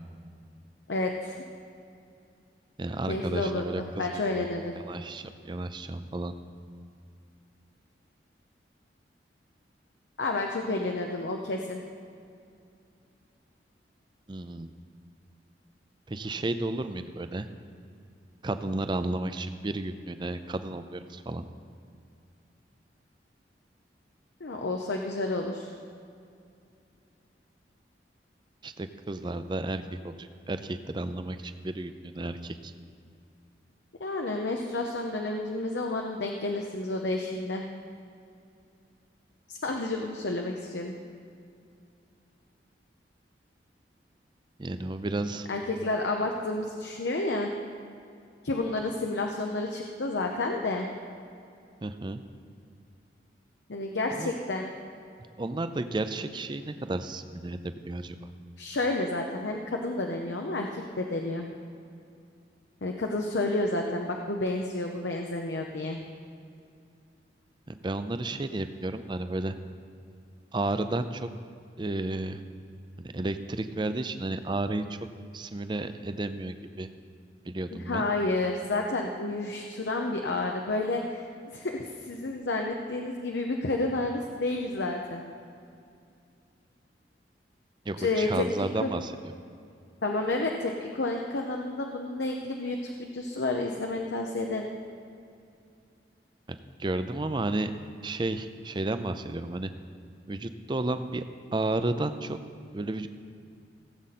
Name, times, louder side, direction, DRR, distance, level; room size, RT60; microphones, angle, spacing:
voice 1, 0.9-1.3 3.1-4.8 10.2-11.8 24.4-25.7 34.0-37.6 39.5-40.9 45.5-47.5 48.4-50.9 53.7-54.7 58.6-61.5 62.8-66.0 77.7-81.3 81.5-85.2 88.0-88.5 88.8-88.9 90.0-94.7, left 2 dB, 80° left, 2 dB, 0.8 m, -30 dB
voice 2, 2.8-4.5 4.9-6.3 14.3-14.7 16.1-17.5 18.4-21.4 28.6-32.7 44.6-45.5 51.8-52.2 54.2-54.3 55.4-58.3 67.7-69.6 70.5-71.3 71.8-72.4 73.0-75.0 75.3-76.9 77.5-78.0 87.9-89.1 96.5-97.7 98.0-99.7 100.3-101.2 101.5-102.4 102.7-103.1, right 2 dB, 25° right, 10 dB, 0.5 m, -32 dB
17.5 x 7.8 x 4.2 m, 2.5 s
head